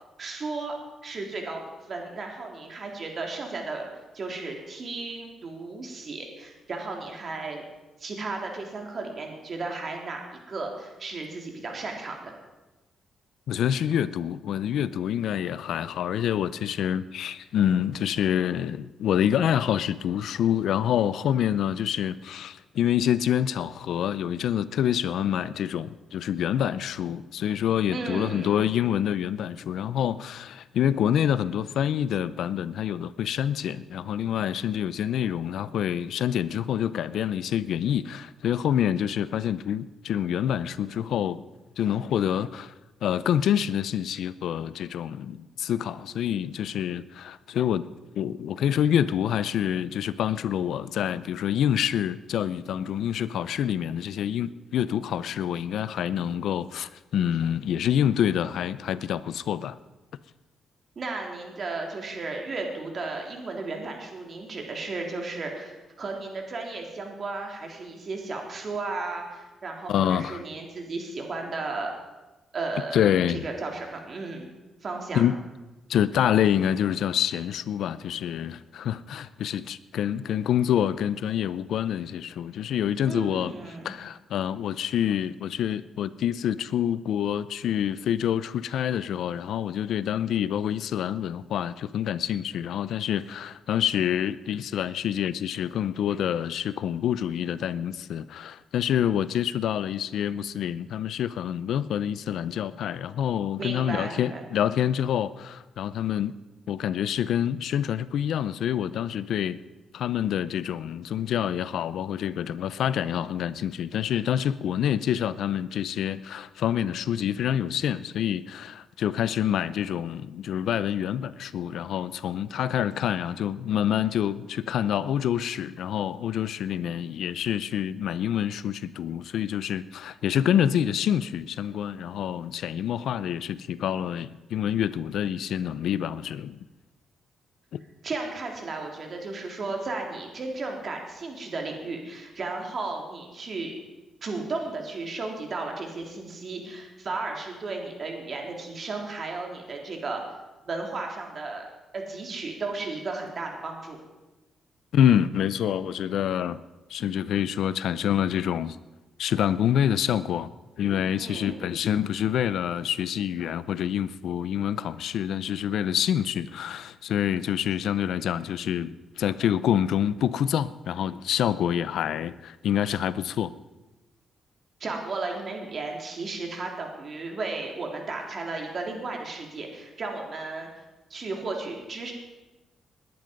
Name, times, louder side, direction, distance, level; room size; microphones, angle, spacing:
voice 1, 0.2-0.7 1.0-1.6 1.9-3.9 4.1-7.7 8.0-12.3 27.9-28.6 61.0-72.0 72.5-74.5 74.8-75.2 83.1-83.9 103.6-104.4 138.0-143.7 144.2-150.2 150.7-151.7 151.9-154.0 161.1-161.6 174.8-180.7 181.1-182.1, right 3 dB, 45° right, 3.6 m, -34 dB
voice 2, 13.5-41.4 41.8-42.7 43.0-47.9 48.2-59.8 69.9-70.4 72.9-73.4 75.1-75.4 75.9-83.5 83.8-106.4 106.7-109.6 109.9-136.6 137.7-137.8 154.9-156.6 156.9-158.8 159.2-160.5 160.8-173.5, left 9 dB, 80° left, 0.6 m, -27 dB
20.5 x 10.5 x 5.3 m
cardioid pair, 95°, 0 cm